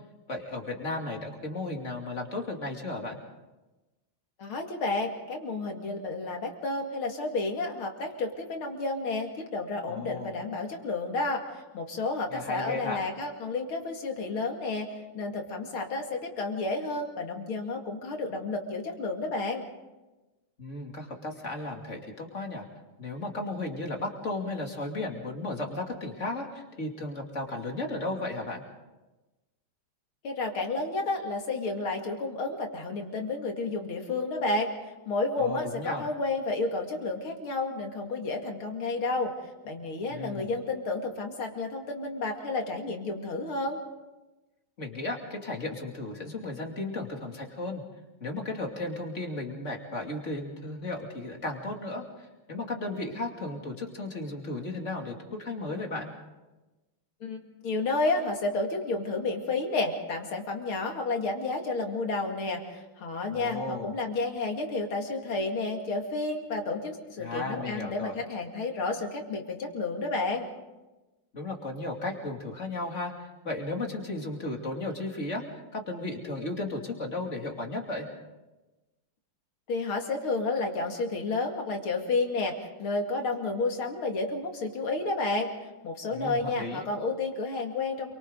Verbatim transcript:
Vậy ở Việt Nam này đã có cái mô hình nào mà làm tốt việc này chưa hả bạn? Có chứ bạn, các mô hình như là là bát tôm hay là sói biển á, hợp tác trực tiếp với nông dân nè, giúp đầu ra ổn định và Ồ, đảm bảo chất lượng đó. Một số hợp tác nghe xã hay ở ghê Đà ha. Lạt á, còn liên kết với siêu thị lớn nè, nên thực phẩm sạch á, sẽ tiếp cận dễ hơn và nông dân á, cũng có được động lực giữ chất lượng đó bạn. Ừm, các hợp tác xã làm thế thì tốt quá nhỉ. Nếu mà các mô hình như là Bắc Tôm hay là sói biển muốn mở rộng ra các tỉnh khác á, thì thường gặp rào cản lớn nhất ở đâu vậy hả bạn? Cái rào cản lớn nhất á, là xây dựng lại chuỗi cung ứng và tạo niềm tin với người tiêu dùng địa phương đó bạn. Mỗi vùng Ồ, á, sẽ đúng có nhở. thói quen và yêu cầu chất lượng khác nhau nên không có dễ thành công ngay đâu. Bạn nghĩ á, là người Ừm, dân tin tưởng thực phẩm sạch nhờ thông tin minh bạch hay là trải nghiệm dùng thử hơn? mình nghĩ á, cái trải nghiệm dùng thử sẽ giúp người dân tin tưởng thực phẩm sạch hơn. Nếu mà kết hợp thêm thông tin minh bạch và ưu tiên thương hiệu thì sẽ càng tốt nữa. Nếu mà các đơn vị khác thường tổ chức chương trình dùng thử như thế nào để thu hút khách mới vậy bạn? Ừm, nhiều nơi á, họ sẽ tổ chức dùng thử miễn phí nè, tặng sản phẩm nhỏ hoặc là giảm giá cho lần mua đầu nè. Họ nha, họ cũng Ồ, làm gian hàng giới thiệu tại siêu thị nè, chợ phiên và tổ chức sự kiện à nấu mình ăn hiểu để mà rồi. khách hàng thấy rõ sự khác biệt về chất lượng đó bạn. Đúng là có nhiều cách dùng thử khác nhau ha. Vậy nếu mà chương trình dùng thử tốn nhiều chi phí á, các đơn vị thường ưu tiên tổ chức ở đâu để hiệu quả nhất vậy? Thì họ sẽ thường á là chọn siêu thị lớn hoặc là chợ phiên nè, nơi có đông người mua sắm và dễ thu hút sự chú ý đó bạn. Một số Ừm, nơi hợp nha, họ lý. còn ưu tiên cửa hàng quen trong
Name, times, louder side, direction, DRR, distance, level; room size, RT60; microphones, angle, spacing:
voice 1, 0.3-3.2 9.9-10.4 12.3-13.0 20.6-22.6 23.0-28.6 35.4-36.1 40.1-40.5 44.8-47.8 48.2-56.1 63.3-64.0 67.2-68.2 71.3-75.4 75.7-78.1 86.1-86.8, left 2 dB, 35° left, 1 dB, 2.9 m, -35 dB
voice 2, 4.4-19.6 30.2-34.7 35.1-39.3 39.6-43.8 57.2-70.5 79.7-85.5 85.8-88.2, left 3 dB, 80° left, 2 dB, 3.1 m, -31 dB
28.5 x 24.0 x 3.9 m, 1.1 s
omnidirectional pair, 2.3 m